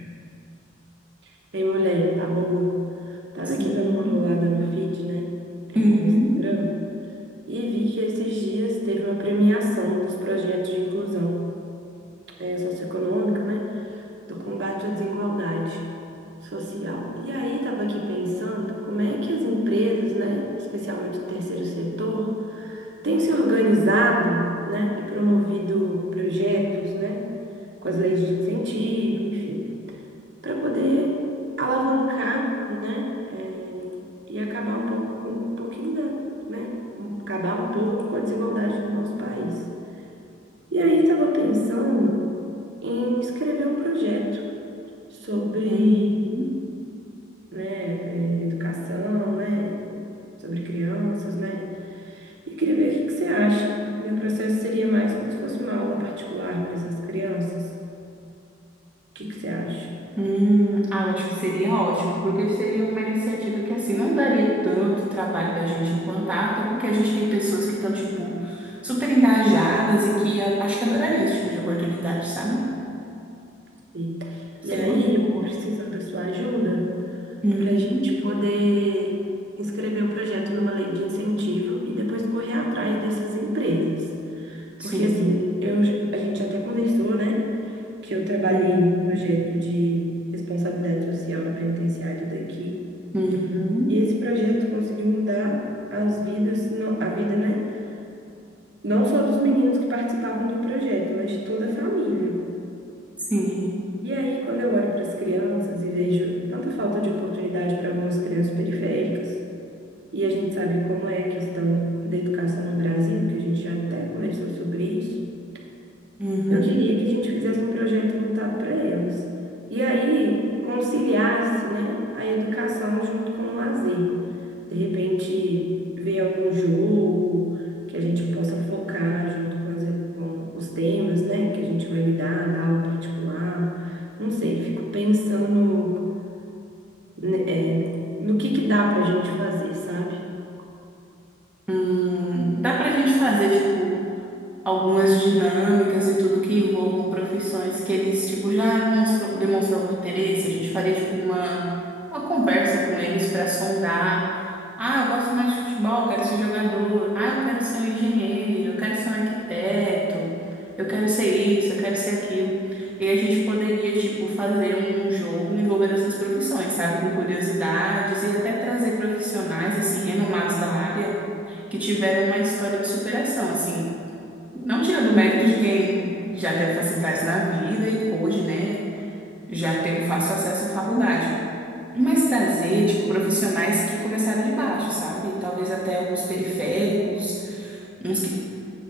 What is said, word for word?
Ei, mulher, tá bom. Tava aqui dando uma rolada no feed, né? É, no Uhum. Instagram, e vi que esses dias teve uma premiação dos projetos de inclusão é, socioeconômica, né? Do combate à desigualdade social. E aí tava aqui pensando como é que as empresas, né, especialmente o terceiro setor, têm se organizado, né, e promovido projetos, né, com as leis de incentivo, enfim, para poder alavancar, né, é, e acabar um pouco, um pouquinho da, né, acabar um pouco com a desigualdade no nosso país. E aí estava pensando em escrever um projeto sobre, né, educação, né, sobre crianças, né, e queria ver o que, que você acha. Meu processo seria mais como se fosse uma aula particular para essas crianças. O que, que você acha? Hum, ah, acho que seria ótimo, porque seria uma iniciativa que assim não daria tanto trabalho da gente implantar, até porque a gente tem pessoas que estão, tipo, super engajadas e que acho que adoraria esse tipo de oportunidade, sabe? E, e aí eu vou precisar da sua ajuda hum. para a gente poder inscrever o projeto numa lei de incentivo e depois correr atrás dessas empresas. Porque Sim. assim, eu, a gente até conversou, né, que eu trabalhei no projeto de responsabilidade social no penitenciário daqui. Uhum. E esse projeto conseguiu mudar as vidas, a vida, né, não só dos meninos que participavam do projeto, mas de toda a família. Sim. E aí, quando eu olho para as crianças e vejo tanta falta de oportunidade para algumas crianças periféricas, e a gente sabe como é a questão da educação no Brasil, que a gente já até conversou sobre isso, uhum. eu queria que a gente fizesse um projeto voltado para elas. E aí, conciliasse, né, a educação junto com o lazer. De repente, ver algum jogo que a gente possa focar junto com, as, com os temas, né, que a gente vai lidar na aula particular. Não sei, fico pensando é, no que, que dá pra gente fazer, sabe? Hum, dá pra gente fazer, tipo, algumas dinâmicas e tudo que envolvam profissões que eles, tipo, já demonstram, demonstram interesse. A gente faria, tipo, uma, uma conversa com eles pra sondar. Ah, eu gosto mais de futebol, eu quero ser jogador. Ah, eu quero ser um engenheiro, eu quero ser um arquiteto, eu quero ser isso, eu quero ser aquilo. E a gente poderia, tipo, fazer um jogo envolvendo essas profissões, sabe? Com curiosidades e até trazer profissionais, assim, renomados da área que tiveram uma história de superação, assim. Não tirando o mérito de quem já teve facilidades na vida e hoje, né, já teve fácil acesso à faculdade. Mas trazer, tipo, profissionais que começaram de baixo, sabe? Talvez até alguns periféricos, uns que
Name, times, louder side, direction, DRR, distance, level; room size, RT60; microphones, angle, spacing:
voice 1, 1.5-2.8 3.3-5.3 5.7-6.7 7.5-11.4 12.4-13.7 14.3-15.8 16.4-27.3 27.8-29.6 30.4-31.1 31.6-34.0 34.3-36.2 36.5-39.6 40.7-42.2 42.8-44.4 45.2-46.4 47.5-50.0 50.4-51.7 52.2-57.6 59.1-59.9 73.9-75.2 75.4-76.9 77.6-79.1 79.6-84.1 84.4-85.4 85.6-87.4 88.0-92.8 93.9-95.6 95.9-97.6 98.8-102.4 104.0-109.3 110.1-115.1 116.5-119.2 119.7-124.1 124.7-125.7 126.0-127.7 127.9-136.0 137.2-137.9 138.2-140.2, equal, 60° right, 0 dB, 1.0 m, -24 dB
voice 2, 3.6-4.2 5.7-6.4 45.7-46.0 46.2-46.6 60.2-72.7 74.7-75.5 77.4-78.1 84.8-85.3 88.5-88.8 89.1-89.3 93.1-94.0 103.3-103.8 116.2-116.7 141.7-144.0 144.6-151.7 152.1-160.4 160.8-171.2 171.5-173.9 174.5-178.8 179.5-181.4 181.9-188.3, right 1 dB, 5° right, -6 dB, 1.0 m, -23 dB
7.2 x 4.1 x 6.6 m, 2.7 s
head